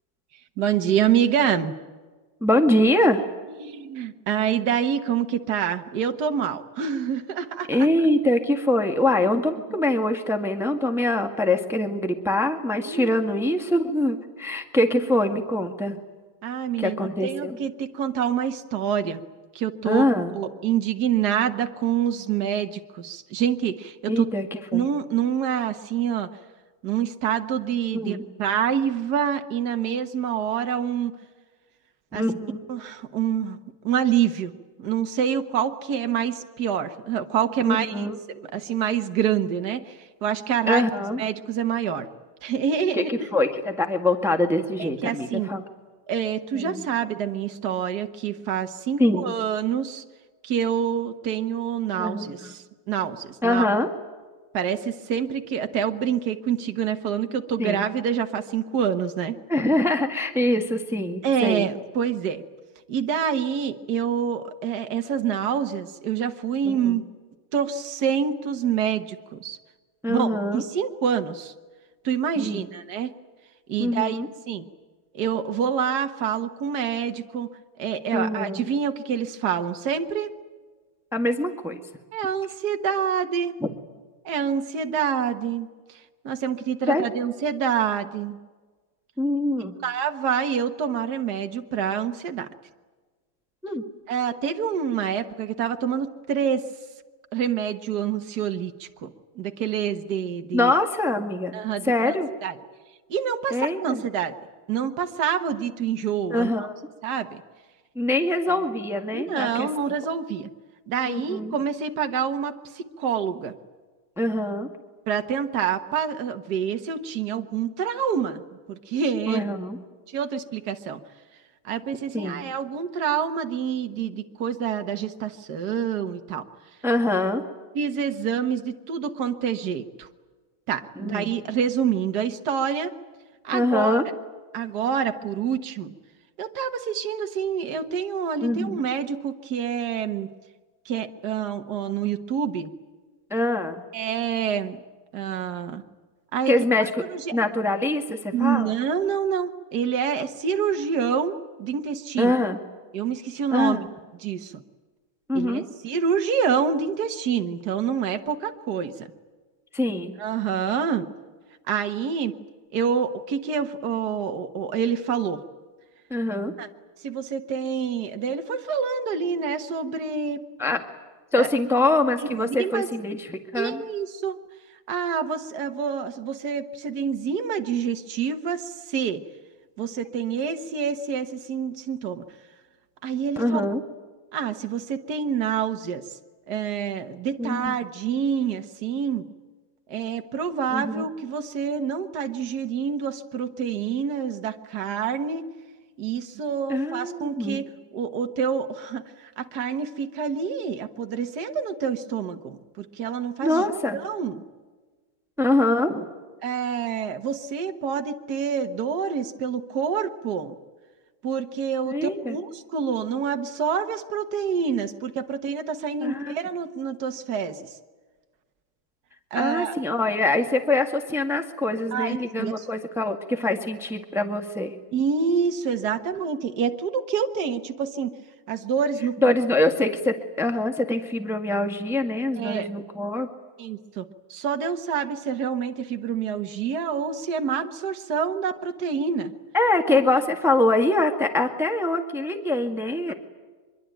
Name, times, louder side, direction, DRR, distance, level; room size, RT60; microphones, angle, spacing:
voice 1, 0.6-1.8 3.5-7.7 12.9-13.3 16.4-19.2 19.6-24.3 24.7-26.3 26.8-31.1 32.1-32.2 32.7-33.6 33.8-34.5 34.8-40.8 41.2-42.1 42.4-43.1 44.8-45.5 46.1-50.0 50.4-53.7 54.5-59.4 61.2-62.4 62.9-67.0 67.5-69.6 70.1-71.5 72.0-73.1 73.7-74.2 74.5-74.7 75.1-77.5 77.8-80.3 82.1-83.6 84.3-88.4 89.8-92.5 94.1-96.6 97.3-99.1 99.4-100.7 101.5-102.1 102.4-102.6 103.1-104.3 104.7-106.5 107.0-107.4 109.1-110.5 110.9-113.5 115.1-118.4 118.7-119.4 120.1-121.0 121.7-126.4 127.8-130.1 130.7-132.9 133.4-134.0 134.5-135.9 136.4-140.3 140.9-142.7 143.9-144.8 145.1-145.8 146.3-146.5 146.8-147.4 148.3-152.3 152.9-153.8 154.2-154.5 155.3-159.1 160.2-161.1 161.7-162.3 162.7-165.4 166.6-166.7 167.0-170.4 171.4-171.5 172.2-172.9 173.6-174.4 174.9-179.2 179.8-182.3 183.0-183.6 184.3-186.0 186.5-189.2 189.9-195.5 196.0-203.6 203.9-204.4 206.4-210.6 211.2-217.7 219.3-219.8 221.9-222.7 224.9-228.1 228.5-229.2 232.4-232.7 233.6-239.3 239.9-240.0 243.1-243.2, right 8 dB, 55° right, 6 dB, 1.7 m, -27 dB
voice 2, 2.4-3.2 7.7-16.0 16.8-17.6 19.8-20.3 24.1-24.8 27.9-28.2 32.1-32.6 37.6-38.2 40.7-41.2 42.9-43.0 43.3-45.6 46.5-46.8 49.0-49.3 52.0-52.5 53.4-53.9 57.6-57.8 59.5-61.7 66.6-67.0 70.0-70.6 72.4-72.6 73.8-74.3 78.1-78.6 81.1-81.8 83.6-83.7 86.9-87.0 89.2-89.8 93.6-93.8 100.5-101.6 101.8-102.3 103.5-104.0 106.3-106.7 107.9-109.7 111.1-111.5 114.2-114.7 119.3-119.8 122.1-122.4 126.8-127.4 131.0-131.3 133.5-134.0 138.4-138.8 143.3-143.8 146.5-146.9 147.3-148.7 152.2-152.6 153.5-153.9 155.3-155.6 159.7-160.2 166.1-166.5 170.6-170.8 171.3-173.8 183.4-183.8 187.4-187.7 190.7-191.0 196.7-197.6 203.4-204.0 205.4-206.0 211.9-212.4 216.0-216.3 219.3-224.7 229.2-233.3 239.5-243.1, left 1 dB, ahead, 6 dB, 1.6 m, -24 dB
24.5 x 23.0 x 9.2 m, 1.3 s
omnidirectional pair, 2.2 m